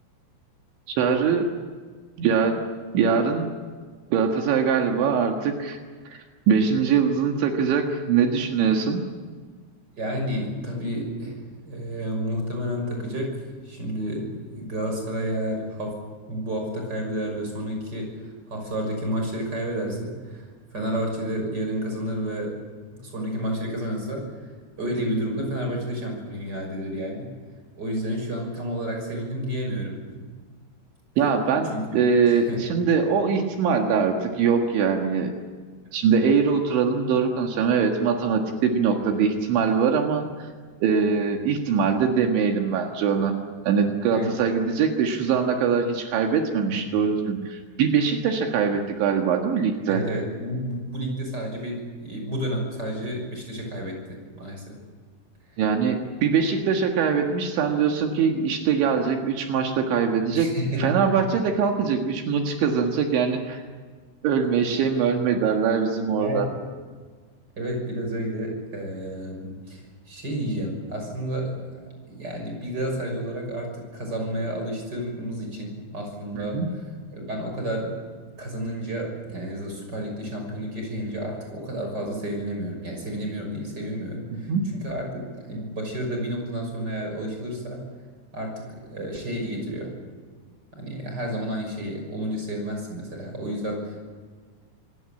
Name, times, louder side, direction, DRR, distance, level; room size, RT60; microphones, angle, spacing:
voice 1, 0.9-1.5 2.2-2.6 2.9-3.5 4.1-5.8 6.1-9.0 31.2-35.3 35.9-40.5 40.8-43.4 43.7-50.0 55.6-63.6 64.2-66.5 76.4-76.7 84.3-84.6, right 6 dB, 75° right, 3 dB, 3.9 m, -22 dB
voice 2, 10.0-11.4 11.6-16.0 16.3-18.1 18.5-22.6 22.9-24.3 24.8-27.3 27.7-30.0 31.7-32.6 39.1-39.2 44.1-44.6 46.7-46.9 49.9-54.8 60.3-61.0 66.1-66.6 67.6-76.6 77.1-78.0 78.4-87.8 88.3-89.9 90.7-94.1, equal, 20° right, 2 dB, 6.3 m, -31 dB
27.0 x 17.5 x 8.8 m, 1.5 s
omnidirectional pair, 5.5 m